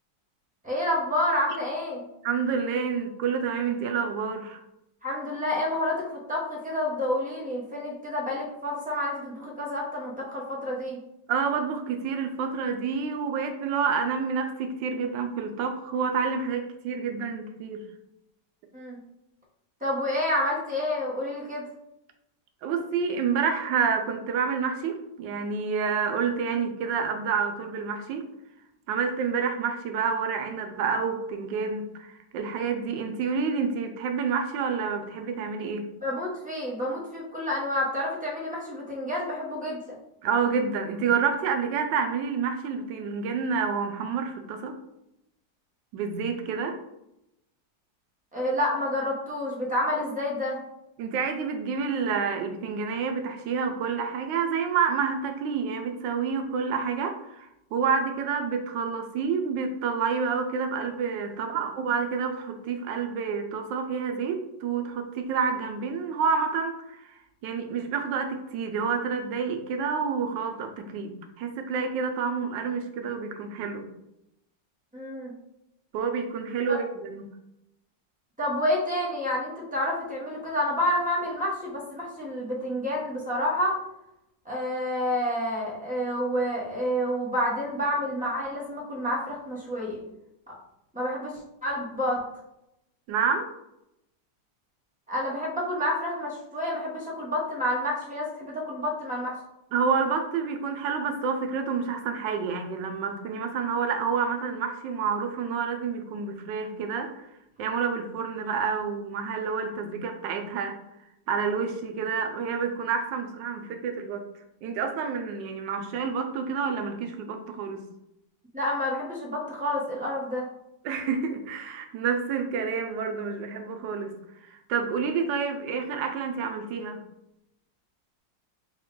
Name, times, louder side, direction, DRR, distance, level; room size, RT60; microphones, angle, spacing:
voice 1, 0.6-2.0 5.0-11.0 18.7-19.0 19.8-21.7 26.5-26.6 36.0-40.0 48.3-50.6 74.9-75.3 76.7-76.8 78.4-83.8 84.4-90.0 90.5-90.6 90.9-92.2 95.1-99.4 118.5-120.5, left 1 dB, 10° right, -4 dB, 0.6 m, -29 dB
voice 2, 2.2-4.6 11.3-17.8 22.6-28.2 28.9-35.8 40.2-44.7 45.9-46.7 51.0-73.9 75.9-77.2 93.1-93.4 99.7-107.3 107.6-110.7 111.3-114.2 114.6-117.8 120.8-124.1 124.4-127.0, right 6 dB, 85° right, 5 dB, 1.3 m, -28 dB
5.1 x 2.2 x 3.6 m, 0.85 s
omnidirectional pair, 1.9 m